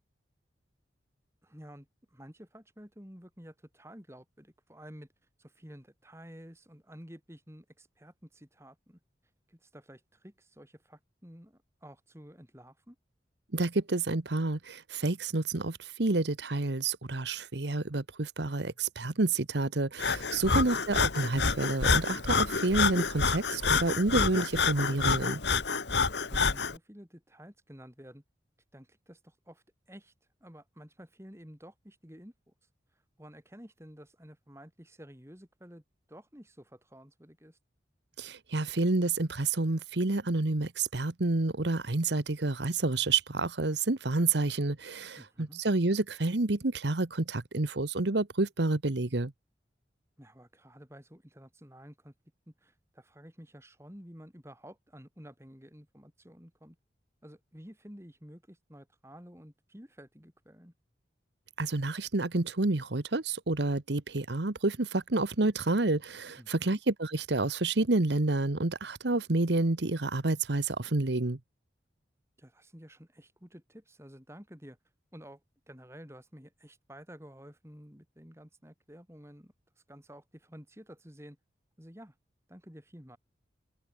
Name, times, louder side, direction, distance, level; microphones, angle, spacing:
voice 1, 1.4-5.1 5.4-9.0 9.5-13.0 20.4-20.9 25.9-28.2 28.7-30.1 30.4-32.5 32.9-35.8 36.1-37.6 45.2-45.6 50.2-52.1 52.5-56.8 57.2-60.7 66.4-66.8 72.4-74.8 75.1-75.4 75.7-79.5 79.9-81.4 81.8-82.2 82.5-83.2, equal, 15° right, 5.6 m, -51 dB
voice 2, 13.5-25.4 38.2-49.3 61.6-71.4, right 2 dB, 70° right, 1.2 m, -29 dB
Breathing, 20.0-26.8, left 4 dB, 70° left, 1.5 m, -28 dB
head